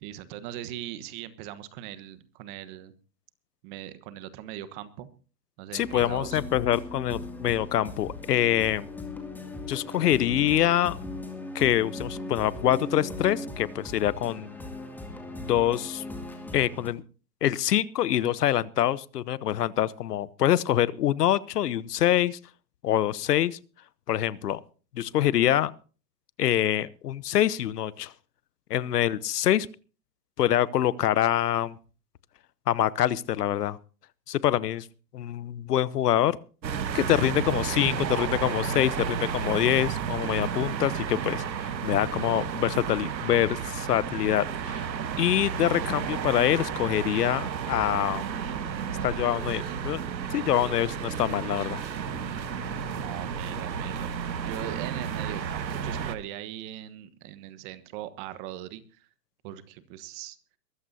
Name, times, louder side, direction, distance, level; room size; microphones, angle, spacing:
voice 1, 0.0-2.9 3.6-5.1 5.6-6.4 53.0-54.1 54.4-58.8 59.4-60.4, right 12 dB, 30° right, 1.3 m, -40 dB
voice 2, 5.7-8.9 9.7-11.0 11.5-14.5 15.4-16.0 16.5-17.0 17.4-22.4 22.8-23.6 24.1-24.6 24.9-25.7 26.4-28.1 28.7-29.7 30.4-31.8 32.7-33.8 34.3-34.9 35.1-36.4 36.9-41.4 41.8-44.9 45.2-48.3 49.0-50.0 50.3-51.8, left 12 dB, 65° left, 1.0 m, -25 dB
sound 1, 5.8-16.9, left 2 dB, 5° left, 2.5 m, -38 dB
sound 2, 36.6-56.1, right 7 dB, 85° right, 1.7 m, -32 dB
22.5 x 14.5 x 2.8 m
hypercardioid pair, 140°, 50 cm